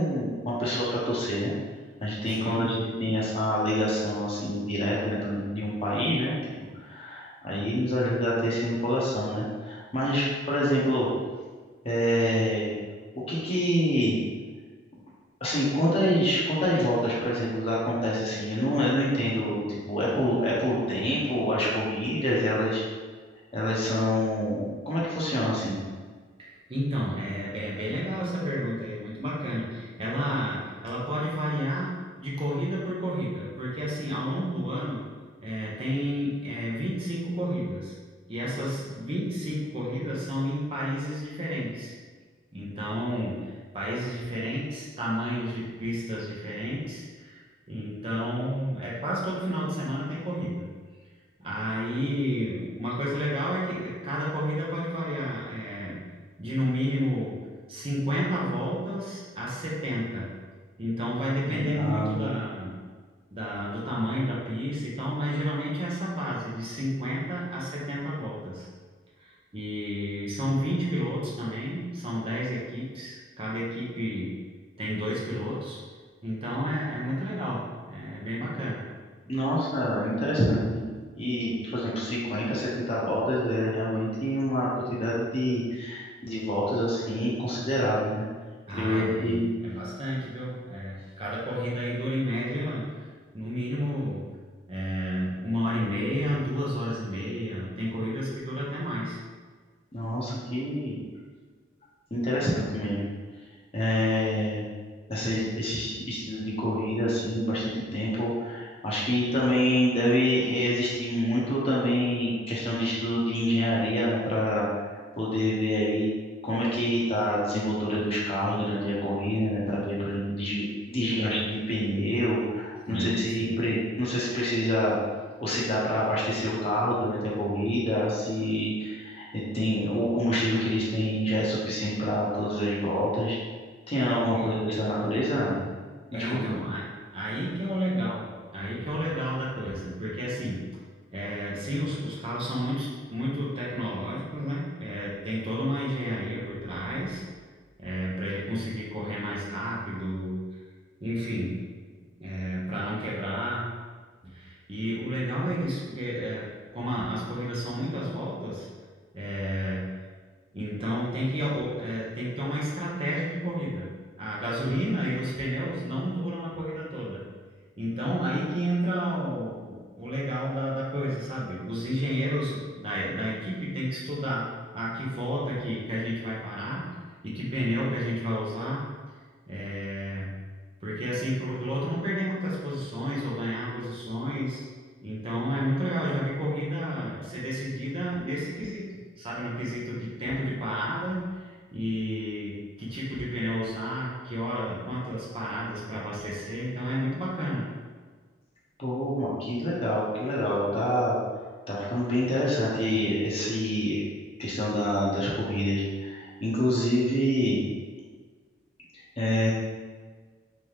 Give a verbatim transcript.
uma pessoa para torcer, né. A gente tem quando a gente tem essa ligação, assim, direta, né, do de um país, né, tipo, aí nos ajuda a ter essa empolgação, né. Mas, por exemplo, eh, o que que assim, quantas quantas voltas, por exemplo, acontece assim? Eu não eu não entendo, tipo, é por é por tempo, as corridas, elas elas são como é que funciona assim? Então, é é bem legal essa pergunta aí, é muito bacana. Ela ela pode variar de corrida por corrida, porque, assim, ao longo do ano, eh, tem, eh, vinte e cinco corridas, e essas vinte e cinco corridas são em países diferentes. Então, países diferentes, tamanhos de pistas diferentes, então, é quase todo final de semana tem corrida. Aí, uma coisa legal é que cada corrida pode variar, eh, de no mínimo cinquenta voltas a setenta. Então vai depender muito Ah, da da do tamanho da pista e tal, mas geralmente é essa base de cinquenta a setenta voltas. E são vinte pilotos também, são dez equipes, cada equipe tem dois pilotos, então é é muito legal, é bem bacana. Nossa, interessante. E, por exemplo, cinquenta, setenta voltas é realmente uma quantidade de de voltas, assim, considerável, né. Eu Ah, ia te é é bastante, viu. Eh, cada corrida aí dura em média, no mínimo, eh, uma hora e meia, duas horas e meia, tem corridas que dura até mais. Nossa, que interessante mesmo. Eh, essa esse estilo de corrida, assim, bastante tempo, acho que também deve existir muito também questão de estudo de engenharia, né, pra poder ver aí como é que tá a desenvoltura dos carros durante a corrida, né, pra ver, por exemplo, desvi desgaste de pneu, não sei se Isso. pre não sei se precisa ou se dá pra abastecer o carro durante a corrida, se eh, tem o combustível que eles têm já é suficiente pra todas as voltas. Tem alguma coisa E dessa natureza? Desculpa. então, a aí que é o legal, aí que é o legal da coisa, porque assim, eh, sim, os os carros são muitos muito tecnológicos, né, eh, tem toda uma engenharia por trás, eh, pra ele conseguir correr mais rápido, enfim, eh, pra não quebrar. E o legal é isso, porque, eh, como a as corridas são muitas voltas, eh, então tem que o eh, tem que ter uma estratégia de corrida. A gasolina e os pneus não duram a corrida toda. Então aí que entra o o legal da da coisa, sabe. Os engenheiros da e da equipe têm que estudar a que volta que que a gente vai parar e que pneu que a gente vai usar, eh, porque assim, para o piloto não perder muitas posições ou ganhar posições, então é muito legal. Eu já vi corrida ser decidida nesse quesito, sabe, no quesito de tempo de parada e que tipo de pneu usar, que hora quantas paradas para abastecer, então é muito bacana. Pô, mano, que legal, que legal. Tá tá ficando bem interessante esse questão da das corridas. Inclusive, eh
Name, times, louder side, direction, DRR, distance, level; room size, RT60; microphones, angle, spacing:
voice 1, 0.0-1.5 2.0-6.4 6.8-11.1 11.8-12.7 13.3-14.2 15.4-22.8 23.5-25.8 61.5-62.4 79.3-80.8 81.2-88.2 88.7-89.5 99.9-101.0 102.1-103.1 103.7-104.6 105.1-107.6 107.9-114.9 115.2-116.1 116.4-125.0 125.4-133.4 133.9-135.7 136.1-136.5 198.8-201.2 201.7-204.0 204.4-207.6 209.2-209.5, equal, 30° left, -5 dB, 0.8 m, -27 dB
voice 2, 2.3-2.9 26.4-35.0 35.4-38.0 38.3-41.9 42.5-50.7 51.4-56.0 56.4-60.3 60.8-62.8 63.3-68.7 69.2-74.4 74.8-75.8 76.2-78.8 88.7-93.1 93.3-94.3 94.7-99.2 121.1-121.2 122.9-123.6 134.3-134.5 136.1-140.6 141.1-147.2 147.8-150.6 151.0-151.6 152.2-153.7 154.2-158.7 159.1-160.1 160.5-163.9 164.2-167.2 167.8-177.0 177.2-178.9 179.5-180.3 180.8-184.7 185.0-197.6, equal, 30° right, -5 dB, 0.7 m, -31 dB
3.6 x 3.0 x 3.3 m, 1.5 s
head